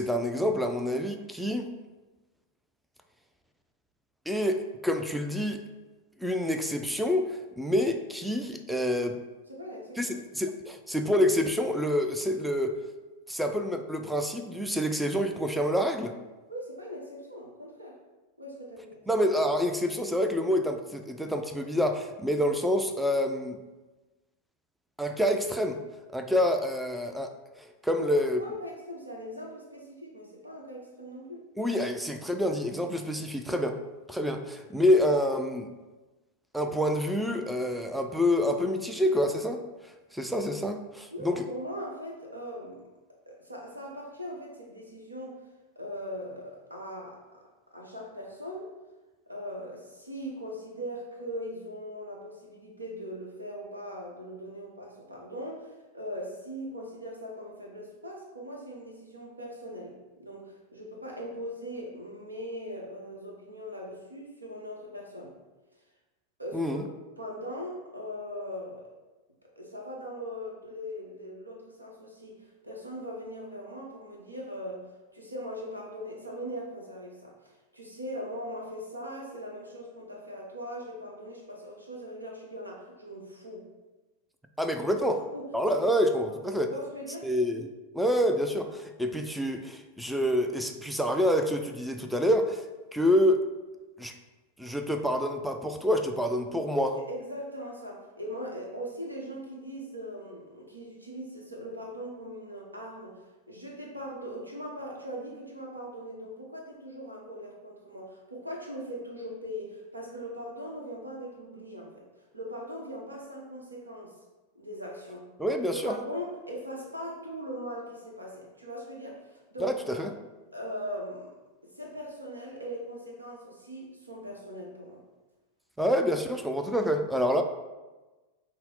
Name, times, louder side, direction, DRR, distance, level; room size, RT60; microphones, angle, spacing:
voice 1, 0.0-1.7 4.3-5.6 6.2-9.2 10.0-12.8 13.3-16.1 19.1-23.6 25.0-25.8 26.1-27.3 27.6-28.4 31.6-33.8 34.1-35.7 36.5-39.6 40.1-41.4 66.5-66.8 84.6-85.2 85.5-86.7 87.2-92.6 92.9-93.4 94.0-94.1 94.6-97.0 115.4-116.0 119.6-120.1 125.8-127.4, equal, ahead, 6 dB, 0.4 m, -27 dB
voice 2, 9.5-10.1 16.5-18.0 18.4-19.0 28.0-31.5 41.1-42.8 43.3-45.4 45.8-47.4 47.7-48.7 49.3-65.3 66.4-66.8 67.2-68.9 69.6-74.8 75.1-83.6 85.0-85.5 85.8-86.4 86.7-87.3 96.9-112.1 112.3-114.1 114.5-115.3 115.7-120.0 120.5-121.3 121.6-125.0, equal, 80° right, -1 dB, 0.9 m, -40 dB
5.6 x 2.0 x 3.9 m, 1.2 s
figure-of-eight pair, 90°, 0 cm